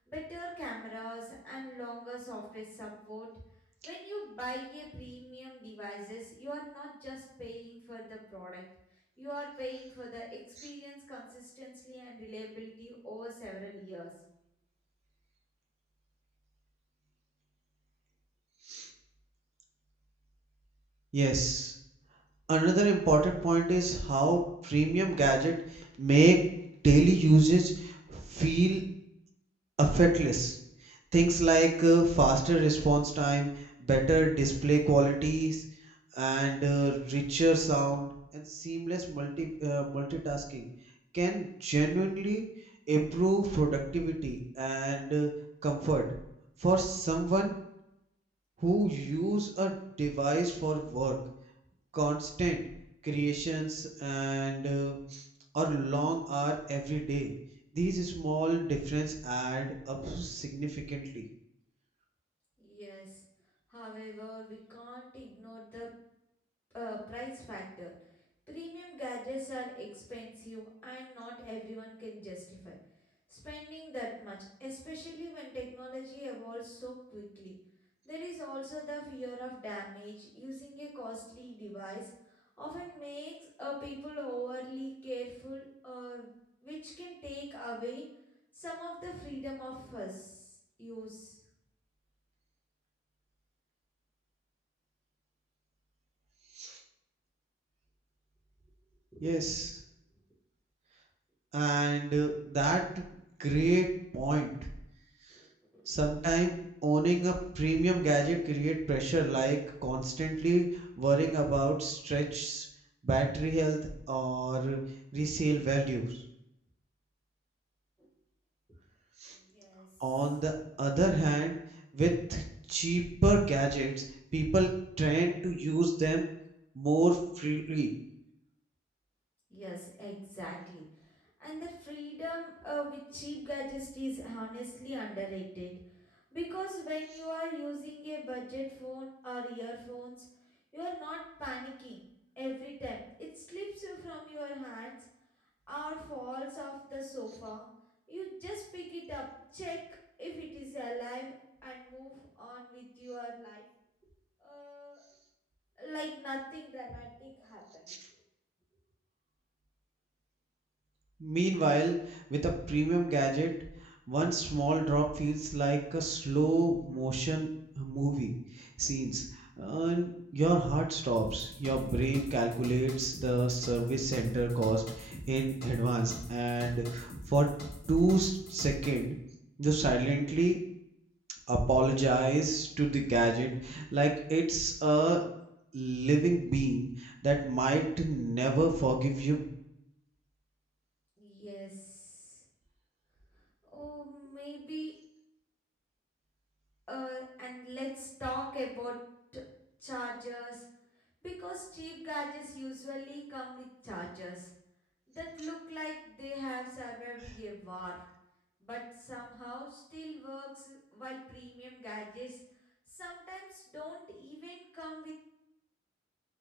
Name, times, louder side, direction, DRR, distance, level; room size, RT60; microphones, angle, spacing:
voice 1, 0.1-3.3 3.8-8.6 9.2-14.1 62.6-63.2 63.7-65.9 66.7-67.9 68.5-72.7 73.3-77.5 78.0-82.1 82.6-86.3 86.6-88.0 88.5-90.5 90.8-91.4 99.1-99.3 105.3-106.0 106.9-107.0 118.0-118.1 119.3-119.9 129.5-135.7 136.0-140.3 140.7-142.0 142.4-144.9 145.7-147.7 148.1-149.3 149.5-149.8 150.2-151.3 151.6-153.6 154.4-155.0 155.8-158.0 191.2-192.4 193.7-194.9 196.9-198.9 199.3-199.4 199.8-200.6 201.2-204.5 205.1-208.0 208.6-212.4 212.9-215.1, equal, 10° left, -5 dB, 1.1 m, -42 dB
voice 2, 21.1-21.7 22.5-26.4 26.8-28.8 29.8-30.6 31.1-35.6 36.1-40.7 41.1-42.4 42.9-45.3 45.6-46.0 46.6-47.5 48.6-51.2 51.9-52.6 53.0-55.2 55.5-57.3 57.7-61.2 96.6-96.8 99.2-99.7 101.5-103.0 103.4-103.9 104.1-104.5 105.9-106.5 106.8-112.7 113.0-113.8 114.1-114.8 115.1-116.2 119.2-119.3 120.0-120.5 120.8-121.6 121.9-122.4 122.7-124.0 124.3-124.7 125.0-126.3 126.8-127.9 157.9-158.0 161.2-163.5 164.1-167.5 167.8-168.3 168.6-177.5 177.9-179.2 179.6-180.6 181.5-185.2 185.7-189.4, right 2 dB, 35° right, 4 dB, 0.3 m, -28 dB
sound 1, 171.2-179.1, left 1 dB, 60° left, 0.7 m, -44 dB
3.7 x 2.2 x 2.9 m, 0.82 s
head